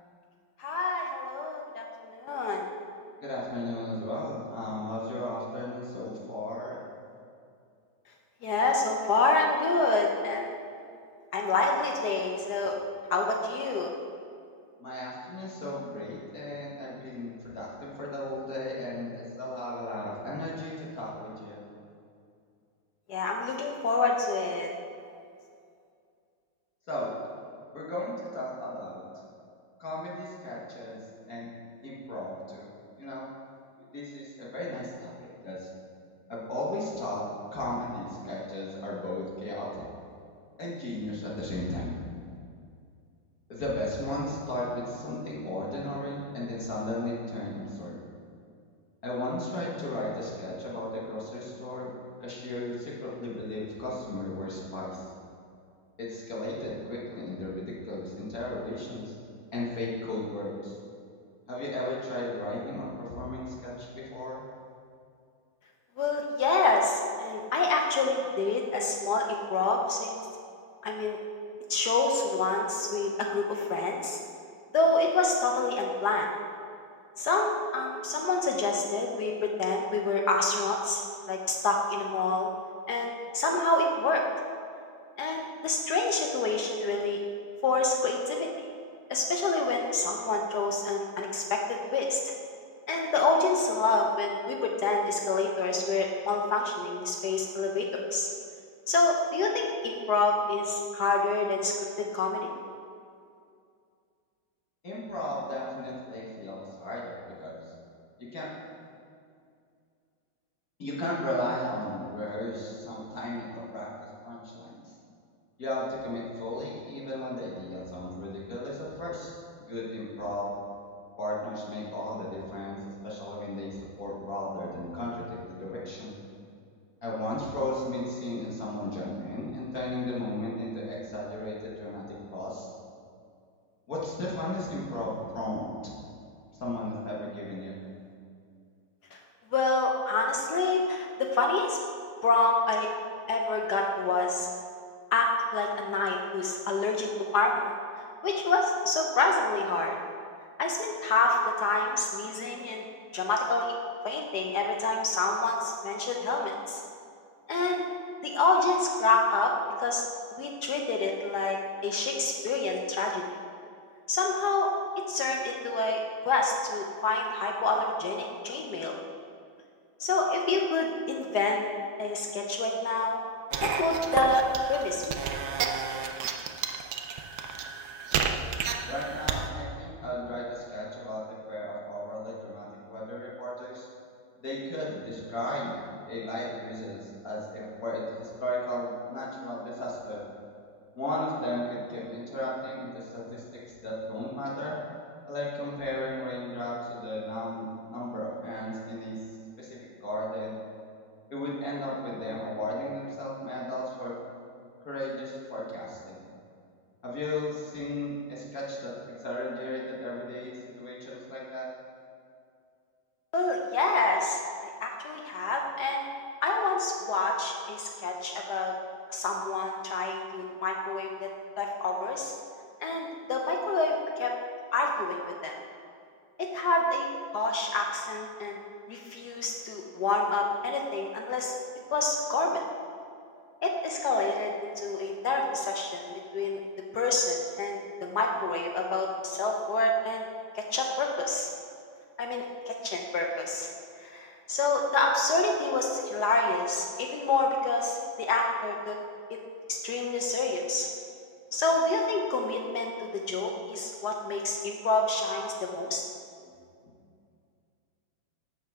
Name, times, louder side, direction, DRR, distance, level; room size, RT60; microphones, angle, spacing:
voice 1, 0.6-2.7 8.4-10.5 11.3-12.8 13.1-13.9 23.1-24.7 66.0-70.2 70.8-71.2 71.7-74.2 74.7-76.3 77.2-82.5 82.9-84.2 85.2-87.2 87.6-88.5 89.1-92.2 92.9-98.3 98.9-102.5 139.1-139.2 139.5-141.8 142.2-142.9 143.3-144.5 145.1-147.7 148.2-150.0 150.6-152.8 153.1-153.7 154.0-156.8 157.5-157.8 158.2-159.5 159.8-160.1 160.4-163.2 164.1-164.7 165.1-169.0 170.0-171.7 172.0-173.2 173.6-175.2 213.3-216.0 216.4-218.7 219.1-221.3 221.6-222.3 222.8-224.3 224.7-225.5 226.4-227.1 227.3-228.6 228.9-231.5 231.9-232.6 233.6-236.6 236.9-240.2 240.5-241.5 242.2-243.7 244.0-249.0 249.7-250.9 251.5-256.0, left 3 dB, 70° left, 2 dB, 1.1 m, -28 dB
voice 2, 3.2-6.8 14.8-21.6 26.9-27.1 27.7-29.0 29.8-31.0 31.3-31.5 31.8-32.7 33.0-33.3 33.9-35.7 36.3-37.2 37.5-39.8 40.6-42.0 43.5-48.0 49.0-51.9 52.2-55.0 56.0-59.2 59.5-60.7 61.5-64.4 104.8-107.7 108.2-108.5 110.8-114.9 115.6-119.4 119.7-120.6 121.2-126.1 127.0-132.0 132.3-132.7 133.9-135.9 136.5-137.8 178.9-183.9 184.4-185.8 186.1-190.2 190.9-194.8 195.2-199.2 199.6-200.6 201.3-204.1 204.8-206.2 207.0-211.7, left 1 dB, 50° left, -5 dB, 1.6 m, -35 dB
sound 1, 173.5-179.4, right 6 dB, 70° right, 1.0 m, -31 dB
11.5 x 6.4 x 3.5 m, 2.3 s
omnidirectional pair, 2.1 m